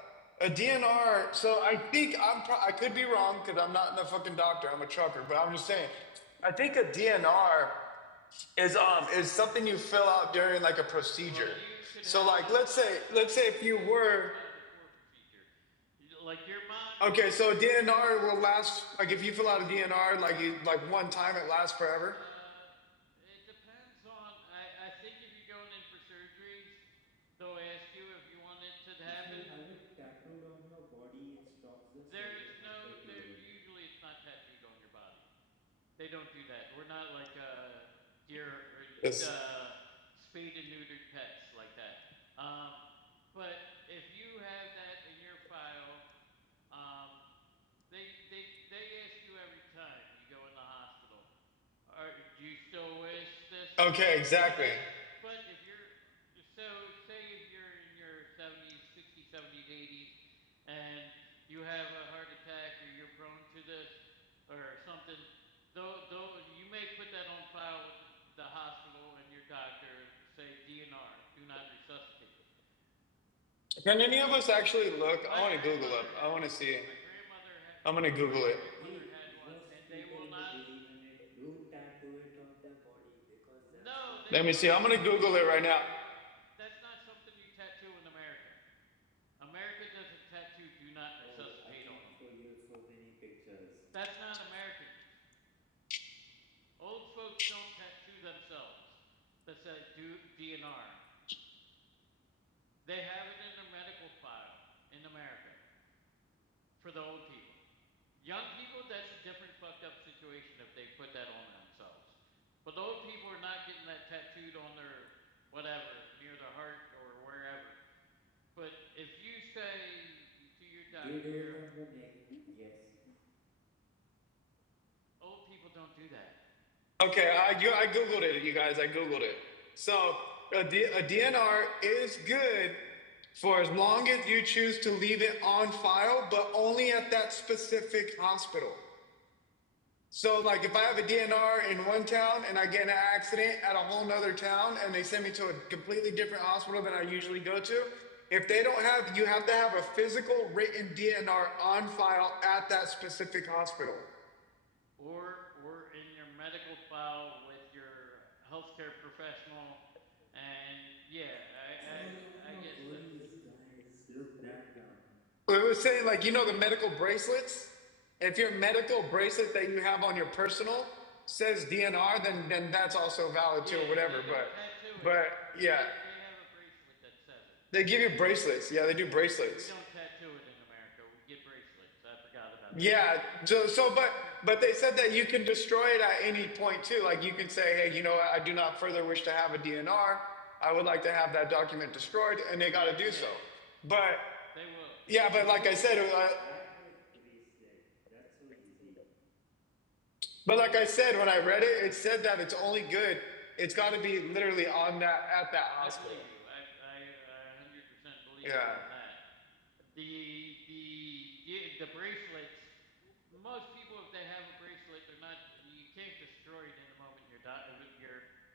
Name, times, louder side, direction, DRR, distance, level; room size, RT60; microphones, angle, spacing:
voice 1, 0.4-6.0 6.4-7.7 8.3-11.5 12.0-14.3 17.0-22.1 39.0-39.3 53.8-54.8 73.8-76.8 77.8-78.6 84.3-85.9 95.9-96.0 97.4-97.5 127.0-129.3 129.8-130.1 130.5-132.7 133.4-138.8 140.1-147.9 148.3-154.0 165.5-167.7 168.2-170.9 171.3-174.5 175.0-175.9 177.7-179.7 182.7-184.1 184.4-190.2 190.6-193.4 193.8-194.2 195.1-196.4 200.5-203.2 203.6-205.9 208.4-208.8, left 6 dB, 45° left, 10 dB, 0.4 m, -29 dB
voice 2, 11.2-15.7 16.0-17.4 22.1-22.7 23.2-26.8 27.4-29.5 32.1-35.1 36.0-37.9 38.3-41.9 42.4-42.8 43.3-43.6 43.9-46.0 46.7-47.2 47.9-51.2 51.9-53.8 54.6-54.7 55.2-55.9 56.3-60.4 60.7-64.2 64.5-65.2 65.7-67.9 68.4-72.3 75.2-76.5 76.8-77.8 78.3-80.5 83.7-86.1 86.6-88.5 89.4-92.1 93.9-94.9 96.8-99.0 99.5-101.0 102.9-104.6 104.9-105.6 106.8-107.4 108.2-112.1 112.7-115.1 115.5-117.7 118.6-121.6 125.2-126.3 129.0-129.4 155.0-159.8 160.3-163.0 173.5-175.1 175.7-177.5 179.5-182.9 192.7-193.4 194.5-195.0 205.8-209.1 209.8-212.7 213.3-218.2, right 4 dB, 85° right, 5 dB, 0.4 m, -49 dB
voice 3, 29.2-33.5 78.8-84.5 91.2-93.7 120.9-122.1 122.4-122.7 123.1-123.2 161.8-165.0 195.3-196.0 196.4-197.8 198.1-199.0, equal, 40° right, -3 dB, 1.3 m, -53 dB
9.9 x 8.0 x 2.5 m, 1.4 s
head